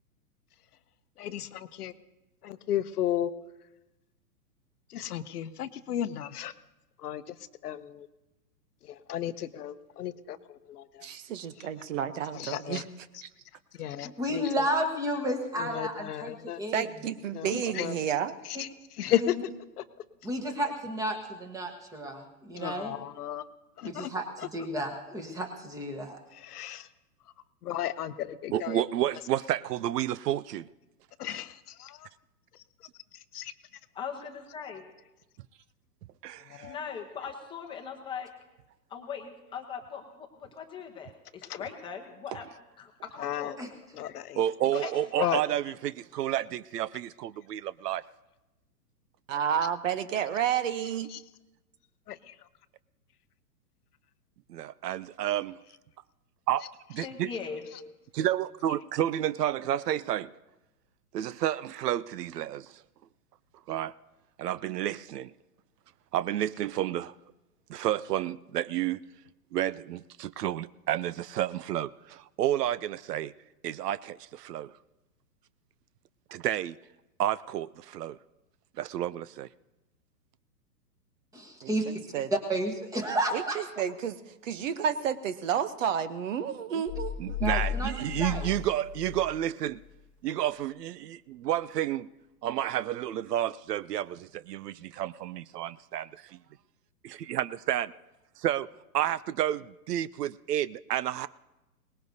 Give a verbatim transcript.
Ladies, thank you. Thank you for, just thank you. Thank you for your love. I just, um, yeah, I need to go. I need to go home and lie down. She's just going to lie down, don't you? Yeah. We love to. you, Miss Anna, and thank you. Thank you for no, being no. here. We just had to nurture the nurturer, you know? Aww. We just had to do that. We just had to do that. Right, I'm going to get going. What, what, what's that called? The Wheel of Fortune? I was going to say, no, but I saw it and I was like, I'm waiting. I was like, what, what, what do I do with it? It's great though. What? I can't uh, not that or or, or, or right. I don't even think it's called that, Dixie. I think it's called the Wheel of Life. Ah, oh, better get ready. No, and um, I, did, did, do you know what, Claud Claudine and Tana? Can I say something? There's a certain flow to these letters, right? And I've been listening. I've been listening from the the first one that you read to Claude, and there's a certain flow. All I'm gonna say is I catch the flow. Today, I've caught the flow. That's all I'm gonna say. Interesting. Interesting, because because you guys said this last time. Mm-hmm. Nah, you, you you got you got to listen. You got to, you, you, one thing I might have a little advantage over the others is that you originally come from me, so I understand the feeling. You understand? So I have to go deep within, and I.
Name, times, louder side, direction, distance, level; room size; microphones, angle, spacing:
voice 1, 1.2-1.9 2.4-3.3 4.9-6.5 7.0-7.4 7.6-8.1 8.8-11.1 11.6-11.7 12.3-12.8 13.1-13.2 13.7-14.7 15.5-16.6 17.3-18.0 18.5-18.7 19.0-19.4 19.8-19.9 20.4-20.6 22.6-23.4 23.8-24.1 24.4-24.7 26.3-26.9 27.6-28.8 29.2-29.3 31.2-32.1 33.3-33.5 36.5-36.8 41.5-41.6 43.2-43.5 44.0-44.4 44.8-45.4 51.1-51.2 52.1-52.3 56.6-56.7 57.0-57.1, left 11 dB, 65° left, 0.9 m, -34 dB
voice 2, 11.0-12.8 13.2-13.3 16.7-18.3 49.3-51.1 81.6-82.3 83.3-87.4, right 8 dB, 50° right, 0.9 m, -31 dB
voice 3, 14.2-16.8 17.5-17.6 19.2-19.4 20.2-22.9 23.8-26.2 43.6-43.7 81.3-81.8 82.5-83.6 86.7-86.8 87.4-87.9 88.2-88.5, right 1 dB, 5° right, 1.2 m, -32 dB
voice 4, 28.5-30.7 31.3-31.4 36.2-36.7 44.4-48.0 54.5-55.6 56.5-57.3 58.1-60.3 61.1-62.8 63.7-63.9 64.4-65.3 66.1-67.1 67.7-69.0 69.5-73.3 73.6-74.7 76.3-76.8 77.2-78.2 78.8-79.5 87.2-89.8 90.2-92.1 92.4-96.4 97.0-97.9 98.4-98.7 98.9-101.3, right 12 dB, 75° right, 0.6 m, -30 dB
voice 5, 33.9-34.9 36.6-38.3 38.9-42.5 42.8-43.6 44.7-44.9 45.2-45.4 57.0-57.7, left 6 dB, 10° left, 0.8 m, -40 dB
sound 1, 86.9-89.4 89.8-89.9, left 9 dB, 40° left, 0.4 m, -34 dB
23.0 x 19.0 x 2.7 m
hypercardioid pair, 145°, 49 cm